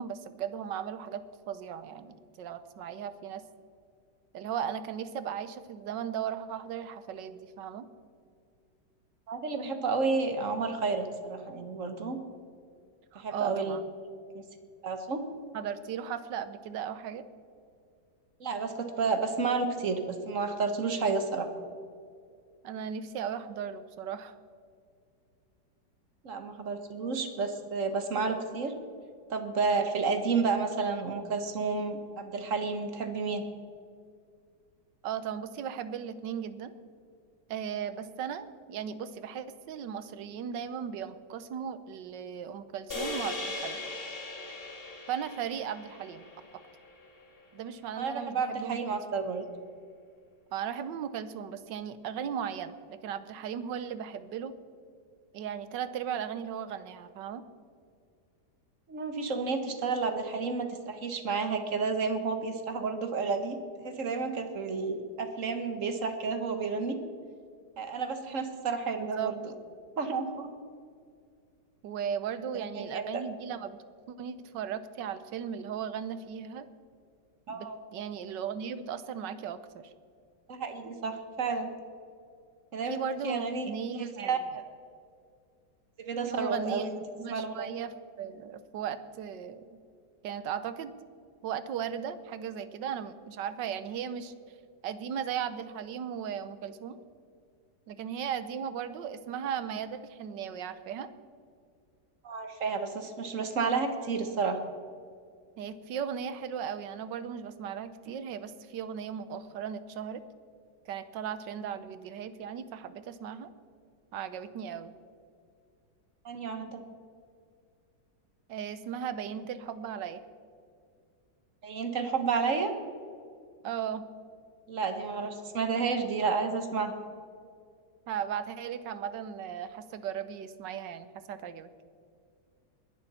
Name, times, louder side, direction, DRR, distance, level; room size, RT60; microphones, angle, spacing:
voice 1, 0.0-3.4 4.3-7.9 13.1-13.8 15.5-17.3 22.6-24.4 35.0-36.7 37.5-43.8 45.1-46.3 47.5-48.8 50.5-54.5 55.3-57.4 69.0-69.3 71.8-73.8 74.1-76.7 77.5-79.8 82.9-84.4 86.3-86.8 87.2-89.8 90.2-90.9 91.4-94.3 94.8-97.0 97.9-101.1 105.6-110.2 110.9-113.5 114.1-114.9 118.5-120.2 123.6-124.0 128.1-131.7, right 8 dB, 90° right, 13 dB, 1.5 m, -36 dB
voice 2, 9.3-12.2 13.1-13.8 14.3-14.4 14.8-15.2 18.4-21.5 26.2-28.7 29.3-33.4 48.0-49.4 58.9-67.0 67.8-69.4 70.0-70.5 72.5-73.2 77.5-77.8 80.5-81.7 82.7-83.0 83.2-83.7 84.0-84.6 86.0-87.0 87.3-87.7 102.2-104.6 116.2-116.8 121.6-122.7 124.7-126.9, right 4 dB, 50° right, 7 dB, 1.6 m, -31 dB
sound 1, 42.9-47.3, left 2 dB, 35° left, 2.0 m, -39 dB
20.5 x 11.0 x 4.2 m, 2.3 s
omnidirectional pair, 1.9 m